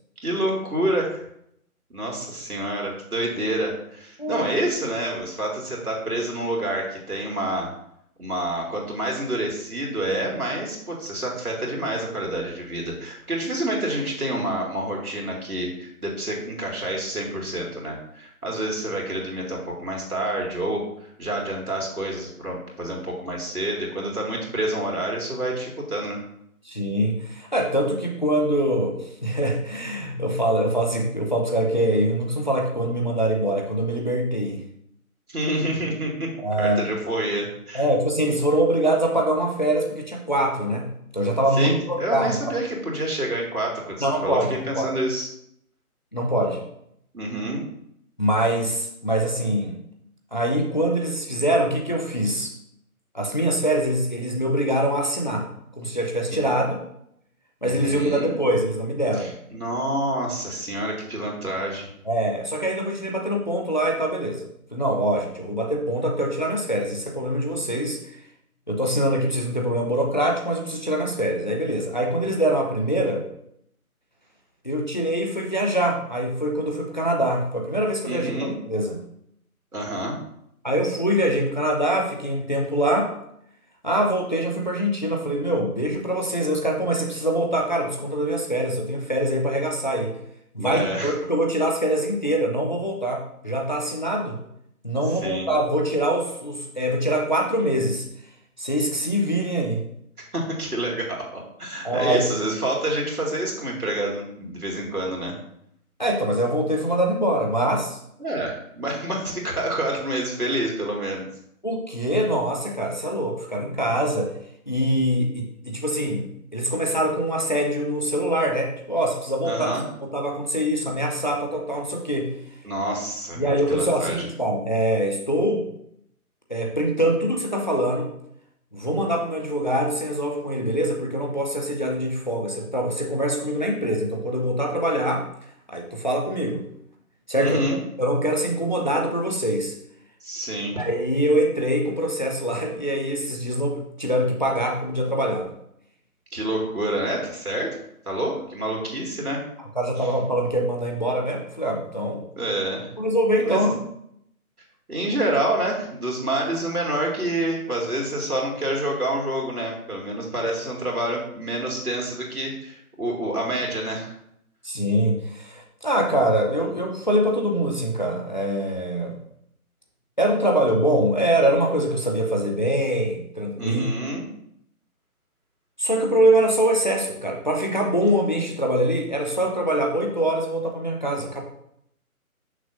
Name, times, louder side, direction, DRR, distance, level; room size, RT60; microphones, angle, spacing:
voice 1, 0.2-1.2 1.9-7.7 8.2-26.2 35.3-36.3 36.6-37.8 41.6-44.4 44.7-45.3 47.1-47.6 56.3-56.5 57.6-58.3 59.2-61.9 78.0-78.5 79.7-80.2 90.6-91.1 95.2-95.5 100.3-105.4 108.2-111.2 119.4-119.8 122.6-124.3 137.4-137.8 140.2-140.7 146.3-147.8 148.1-149.4 150.0-150.1 152.4-152.9 153.4-153.7 154.9-164.1 173.6-174.3, right 1 dB, 80° right, -2 dB, 2.3 m, -28 dB
voice 2, 26.6-34.6 36.4-36.9 37.7-42.4 44.0-44.9 46.1-46.6 48.2-49.8 50.3-52.5 53.1-55.5 55.8-56.8 57.6-59.3 62.0-68.0 68.7-73.2 74.6-79.0 80.6-83.1 83.8-90.1 90.5-94.4 94.8-98.0 98.6-99.8 101.8-102.2 106.0-108.0 111.6-114.3 114.7-116.3 116.5-119.7 120.0-122.3 123.4-125.7 126.5-128.1 128.7-135.2 135.7-136.6 137.3-137.6 138.0-139.7 140.7-145.5 149.8-152.3 153.0-153.7 164.6-169.2 170.2-173.9 175.8-181.4, right 1 dB, 30° left, 0 dB, 0.6 m, -24 dB
6.7 x 6.2 x 2.6 m, 0.74 s
figure-of-eight pair, 155°, 44 cm